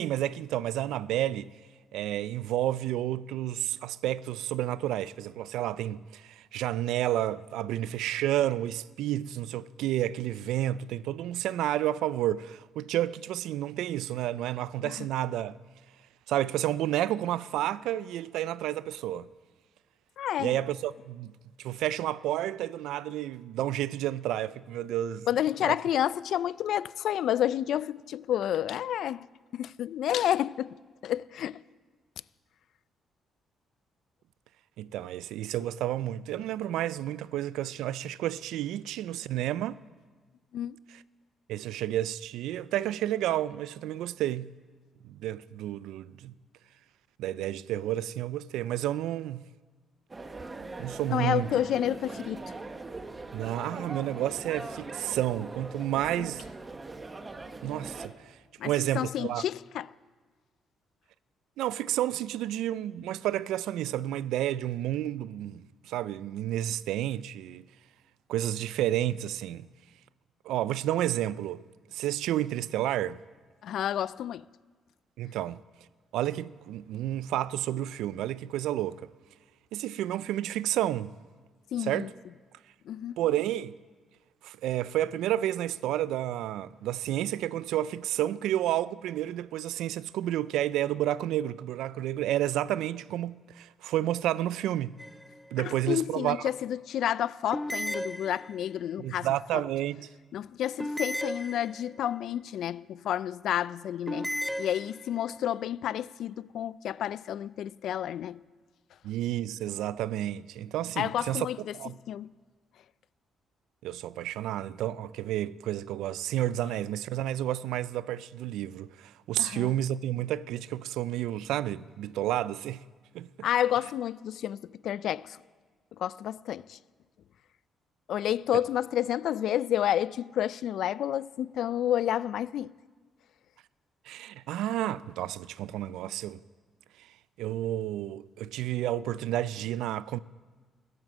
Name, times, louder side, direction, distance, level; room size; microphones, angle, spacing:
voice 1, 0.0-1.5 1.9-15.6 16.3-19.3 20.4-21.3 21.6-25.3 25.6-25.7 34.8-39.8 40.9-41.0 41.5-44.5 45.0-46.3 47.2-49.4 50.8-51.5 53.3-56.5 57.6-58.4 58.6-59.4 61.6-67.6 68.3-69.7 70.4-71.6 71.9-73.2 75.2-75.6 76.1-79.1 79.7-81.1 81.8-82.1 83.2-83.8 84.4-95.0 95.5-96.4 99.0-100.1 109.0-111.5 111.7-112.0 113.8-122.8 123.1-123.5 134.1-136.4 137.4-140.2, right 13 dB, 90° right, 0.4 m, -31 dB
voice 2, 20.2-20.6 25.3-29.3 29.5-30.7 31.0-31.6 40.5-40.8 51.1-52.4 56.2-56.3 58.6-59.9 73.6-74.4 81.7-82.1 82.9-83.1 95.6-99.3 99.5-99.6 100.3-108.4 111.0-111.7 112.1-112.3 119.4-119.7 123.4-125.4 126.0-126.8 128.1-132.7, left 11 dB, 75° left, 0.3 m, -30 dB
sound 1, 50.1-58.1, right 3 dB, 25° right, 1.2 m, -41 dB
sound 2, 95.0-95.6 97.5-98.8 100.8-102.1 104.1-105.3, equal, ahead, 0.5 m, -35 dB
14.5 x 11.0 x 7.4 m
cardioid pair, 90°, 0 cm